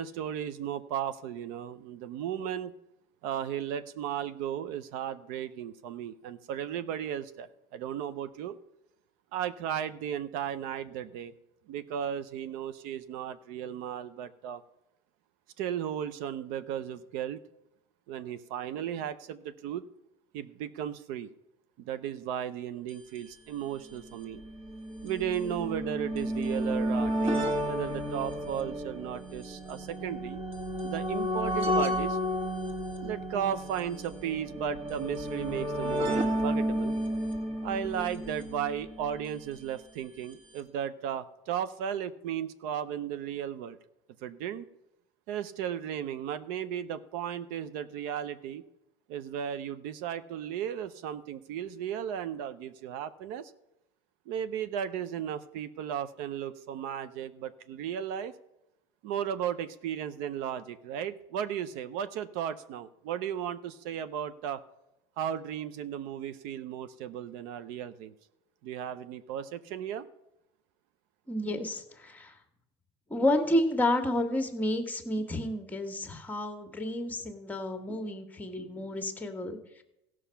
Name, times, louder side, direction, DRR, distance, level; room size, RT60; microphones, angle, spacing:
voice 1, 0.0-2.7 3.2-8.6 9.3-11.3 11.7-14.6 15.6-17.4 18.1-19.8 20.3-21.3 21.8-24.4 25.0-30.4 30.8-32.2 33.0-37.0 37.6-43.8 44.2-44.7 45.3-48.6 49.1-53.5 54.3-58.3 59.0-64.6 65.2-68.1 68.6-70.1, right 9 dB, 75° right, 13 dB, 0.6 m, -35 dB
sound 1, 22.9-23.0 23.2-23.3 24.1-39.4 40.3-40.4 40.6-40.7, equal, 40° right, 1.9 m, -32 dB
voice 2, 71.3-72.3 73.1-79.6, left 1 dB, 10° left, 6 dB, 1.4 m, -30 dB
15.0 x 6.2 x 5.7 m, 0.88 s
supercardioid pair, 115°, 15 cm